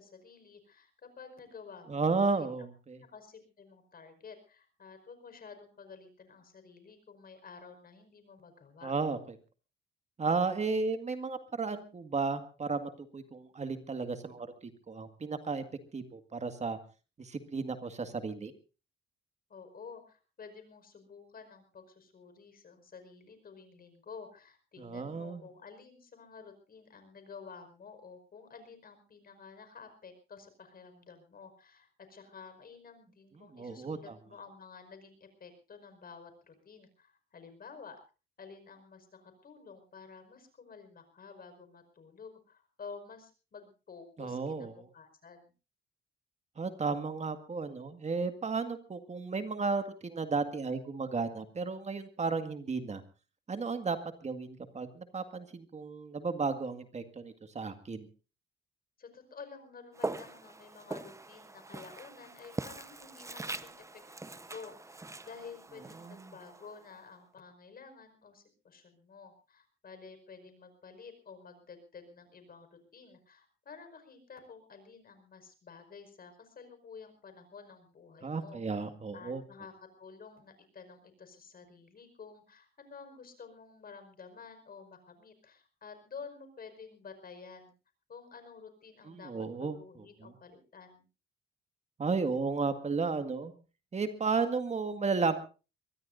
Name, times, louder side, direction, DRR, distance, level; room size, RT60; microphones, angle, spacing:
voice 1, 0.0-2.5 2.9-8.9 19.5-38.0 38.4-45.5 59.0-63.7 64.2-78.9 79.1-87.7 88.1-89.3 89.6-91.0, left 5 dB, 45° left, 9 dB, 5.2 m, -51 dB
voice 2, 1.9-3.0 8.8-9.2 10.2-14.5 14.9-15.6 15.9-16.8 17.2-18.5 24.8-25.4 33.5-34.1 44.2-44.9 46.6-53.0 53.5-54.0 54.2-58.1 66.0-66.2 78.2-79.4 89.1-89.8 90.2-90.3 92.0-93.5 93.9-95.4, right 4 dB, 35° right, 8 dB, 2.0 m, -33 dB
Walk footsteps, 59.9-67.1, right 2 dB, 15° right, 1.0 m, -42 dB
23.5 x 20.0 x 2.7 m, 0.34 s
cardioid pair, 90°, 20 cm